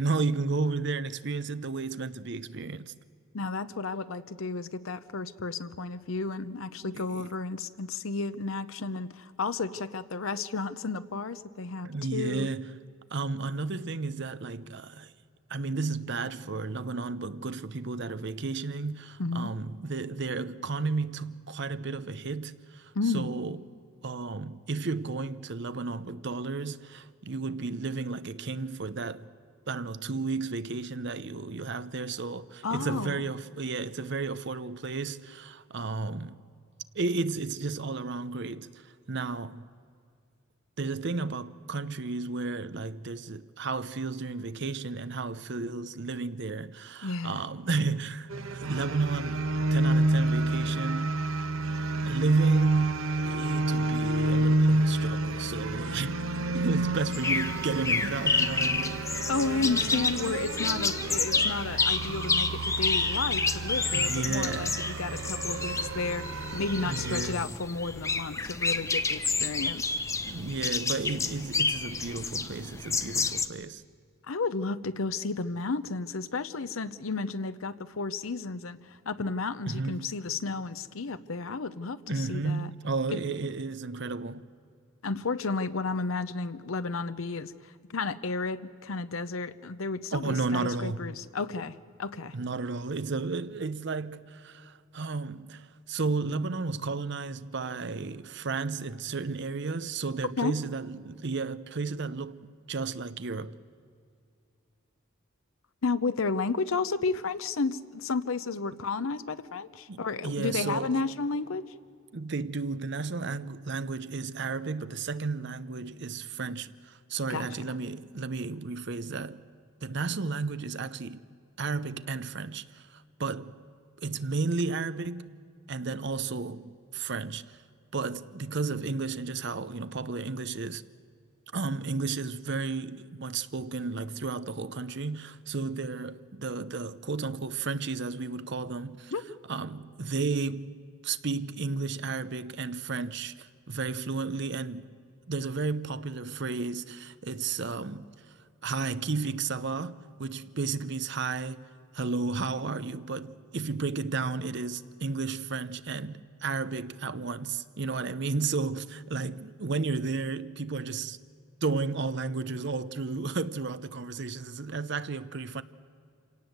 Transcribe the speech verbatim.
No, you can go over there and experience it the way it's meant to be experienced. Now that's what I would like to do, is get that first person point of view and actually go over and, and see it in action, and also check out the restaurants and the bars that they have too. Yeah. Um, another thing is that like uh, I mean, this is bad for Lebanon, but good for people that are vacationing. Mm-hmm. Um, the, their economy took quite a bit of a hit. Mm. So um, if you're going to Lebanon with dollars, you would be living like a king for that, I don't know, two weeks vacation that you you have there. So oh. it's a very yeah, it's a very affordable place. Um, it, it's it's just all around great. Now, there's a thing about countries where like there's how it feels during vacation and how it feels living there. Yeah. Um, Lebanon, ten out of ten vacation. Living, it would be a little bit of a struggle. So it's best for you to get in and get out. You know what I mean? Oh, I understand where it's not a, it's not a ideal to make it the daily life to live there, but yeah. more or less if you got a couple of weeks there, maybe not stretch it out for more than a month to really get the experience. Yeah, but it, it, it is a beautiful place. It's a beautiful place. I would love to go see the mountains, especially since you mentioned they've got the four seasons, and up in the mountains mm-hmm. you can see the snow and ski up there. I would love to mm-hmm. see that. Oh, it, it is incredible. Unfortunately, what I'm imagining Lebanon to be is kind of arid, kind of desert. There would still oh, be no, skyscrapers. Not at all. Okay, okay. Not at all. It's a. It, it's like, um, so Lebanon was colonized by France in certain areas. So there are okay. places that, yeah, places that look just like Europe. Now, would their language also be French, since some places were colonized by the French? Or yeah, do they so have a national language? They do. The national ang- language is Arabic, but the second language is French. Sorry, gotcha. actually, let me let me rephrase that. The national language is actually Arabic and French, but it's mainly Arabic and then also French. But because of English and just how, you know, popular English is, um, English is very much spoken like throughout the whole country. So they're the the quote unquote Frenchies, as we would call them, um, they speak English, Arabic, and French very fluently. And there's a very popular phrase. It's um, "Hi, kifik sava," which basically means "Hi, hello, how are you?" But if you break it down, it is English, French, and Arabic at once. You know what I mean? So, like when you're there, people are just throwing all languages all through throughout the conversations. It's, it's actually a pretty fun.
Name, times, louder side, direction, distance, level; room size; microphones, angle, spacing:
voice 1, 0.0-2.9 6.8-7.3 11.8-12.7 13.1-15.1 15.5-23.6 24.0-29.3 29.7-36.4 36.9-39.7 40.8-51.1 52.1-56.2 56.5-59.0 63.9-64.8 66.8-67.5 70.2-73.8 79.7-80.1 82.1-84.4 90.1-91.2 92.3-103.5 109.9-111.0 112.1-119.4 119.8-121.2 121.6-123.5 124.0-125.3 125.7-127.6 127.9-130.8 131.5-139.1 139.5-140.7 141.0-144.9 145.3-148.1 148.6-151.7 151.9-161.2 161.6-165.6, right 4 dB, 55° right, 0.7 m, -33 dB
voice 2, 3.3-12.5 19.2-19.5 22.9-23.3 32.6-33.2 47.0-47.4 59.3-70.0 74.3-82.7 83.1-83.2 85.0-87.5 87.9-92.4 100.4-100.5 105.8-111.6 117.3-117.5 139.1-139.2, left 4 dB, 85° left, 0.8 m, -32 dB
sound 1, 48.3-67.3, right 2 dB, 85° right, 1.1 m, -29 dB
sound 2, 57.1-73.5, left 4 dB, 15° left, 0.7 m, -30 dB
26.5 x 18.0 x 7.9 m
head